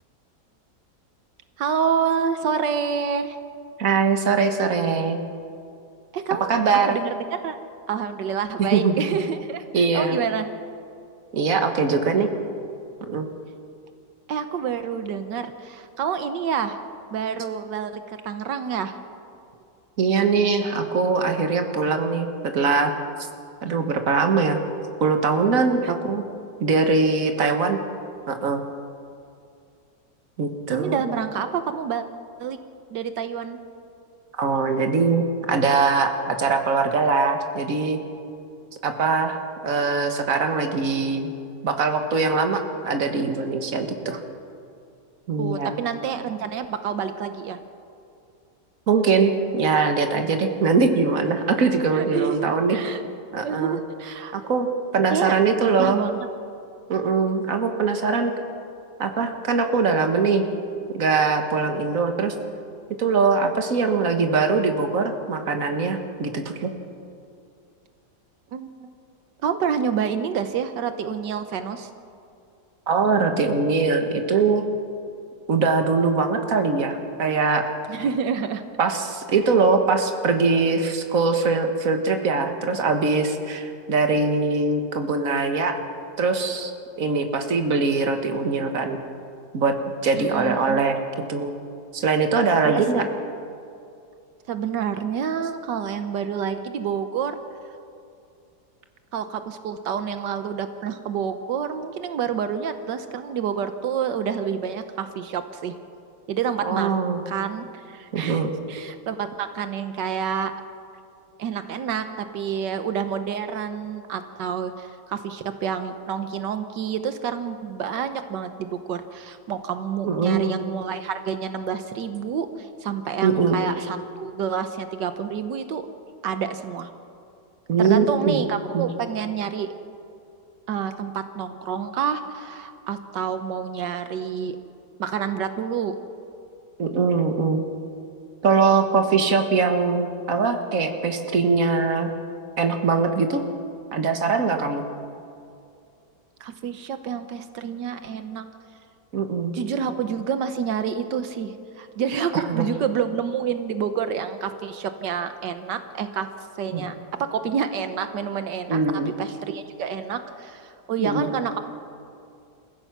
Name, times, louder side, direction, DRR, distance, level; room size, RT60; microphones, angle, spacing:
voice 1, 1.6-3.4 6.1-6.6 6.9-7.6 7.9-10.5 14.3-16.8 17.1-19.0 25.8-26.0 27.4-27.5 30.7-32.0 32.4-32.6 32.9-33.6 45.4-47.6 50.9-51.0 51.9-53.0 53.4-54.3 55.1-56.2 68.5-68.9 69.4-71.9 77.9-78.6 90.2-90.8 92.7-93.1 94.5-97.4 99.1-105.7 106.3-106.9 107.3-110.5 111.4-125.9 126.2-126.9 127.8-129.7 130.7-134.6 135.0-136.0 146.4-148.5 149.5-156.3 156.6-156.9 157.2-158.8 159.2-161.6, right 7 dB, 90° right, 9 dB, 1.6 m, -28 dB
voice 2, 3.8-5.2 6.5-7.0 8.6-8.9 9.7-10.2 11.3-12.3 13.1-13.3 20.0-22.9 23.6-24.6 25.0-26.2 26.6-27.8 28.3-28.6 30.4-31.0 34.4-38.0 38.8-41.3 41.6-44.2 45.3-45.7 48.9-52.8 53.3-53.8 54.3-54.7 54.9-56.0 56.9-58.3 59.0-60.5 60.9-62.3 63.0-66.7 72.9-74.6 75.5-77.7 78.8-85.8 86.2-89.0 89.5-89.8 90.0-91.5 91.9-93.0 106.6-107.2 108.1-108.5 120.0-120.5 123.2-123.6 127.7-128.4 128.7-128.9 136.8-137.6 138.4-142.1 142.6-143.4 143.9-144.8 149.1-149.5 152.3-152.7 156.7-156.9 158.7-159.1 161.0-161.3, right 4 dB, 55° right, 6 dB, 1.9 m, -22 dB
29.0 x 15.5 x 6.0 m, 2.5 s
omnidirectional pair, 1.8 m